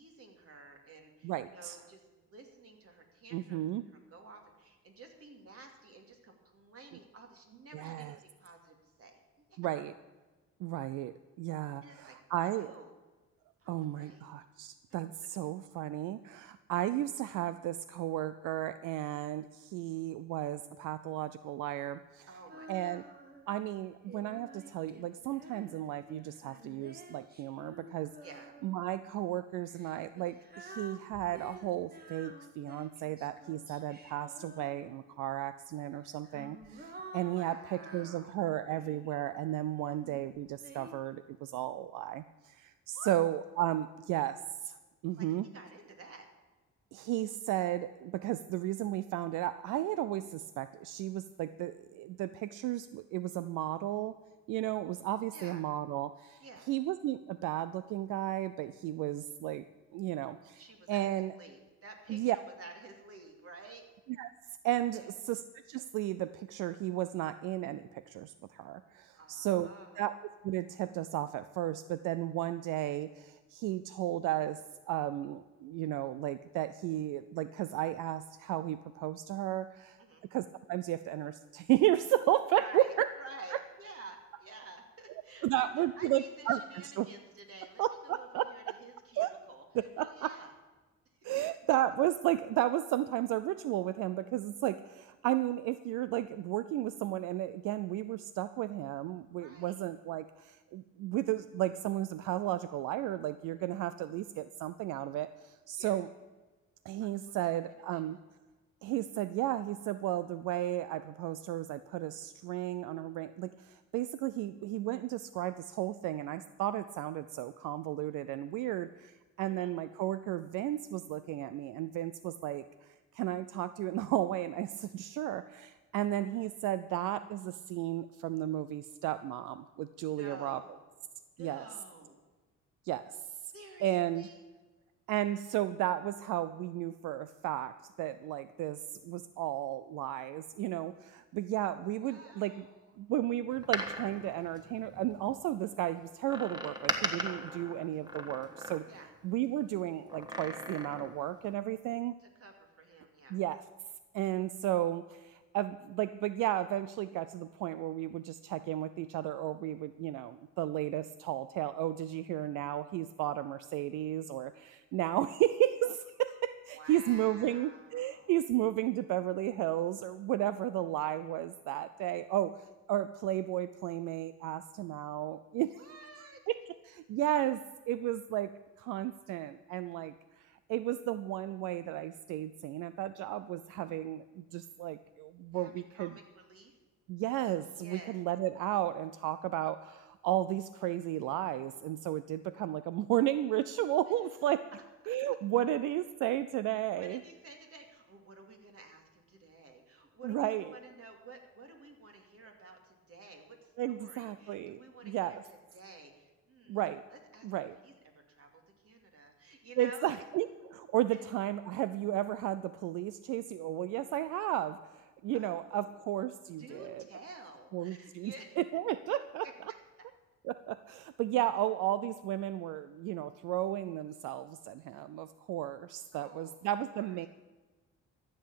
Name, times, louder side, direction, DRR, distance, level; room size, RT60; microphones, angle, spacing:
voice 1, 0.0-9.9 11.8-12.9 13.6-14.2 22.3-23.0 28.2-28.5 37.3-38.5 42.9-43.2 45.1-46.3 55.3-55.6 56.4-56.7 60.5-63.8 64.9-65.2 69.1-70.0 80.0-80.2 82.6-82.9 83.2-90.5 91.1-91.4 99.4-99.8 105.8-106.0 107.0-107.4 107.9-108.2 119.5-119.7 130.1-130.8 131.4-132.2 133.5-134.4 141.8-142.9 148.9-149.1 152.2-153.4 166.7-168.3 175.8-176.4 185.5-186.8 187.8-188.2 196.9-206.8 207.1-210.2 211.1-211.2 215.3-216.0 216.6-218.5 219.4-219.8 226.1-226.5 226.9-227.2, right 3 dB, 50° right, 4 dB, 2.7 m, -52 dB
voice 2, 1.2-1.8 3.3-3.8 7.7-8.2 9.6-9.9 10.6-12.7 13.7-22.3 22.7-23.0 23.5-28.1 28.6-44.4 44.7-44.8 45.0-45.5 46.9-54.1 54.5-59.6 59.9-60.6 60.9-61.3 62.1-62.4 64.2-64.3 64.6-65.4 65.7-69.7 70.0-70.1 70.4-74.6 74.9-80.0 80.3-83.1 83.5-83.6 85.4-87.1 87.8-88.8 89.2-89.3 89.7-90.3 91.2-106.1 106.9-108.2 108.8-122.6 123.1-130.6 131.4-131.6 132.9-133.0 133.8-134.3 135.1-142.5 143.0-148.8 149.2-152.1 153.3-153.6 154.1-172.6 172.9-175.8 176.5-176.6 176.9-178.5 178.8-180.1 180.7-186.1 187.1-194.6 195.1-197.2 200.2-200.6 203.8-204.8 205.0-205.4 206.7-207.0 207.4-207.7 209.8-217.0 217.7-219.5 220.4-227.3, right 14 dB, 85° right, 14 dB, 0.5 m, -33 dB
Female singing, 22.5-23.5 24.1-28.9 29.7-35.2 36.0-39.1 39.8-40.9, right 2 dB, 30° right, 1.8 m, -51 dB
Door, 143.5-145.3 146.3-149.2 150.1-151.2 151.5-151.6, right 1 dB, 15° right, 1.5 m, -38 dB
13.5 x 7.8 x 8.5 m, 1.2 s
cardioid pair, 90°, 30 cm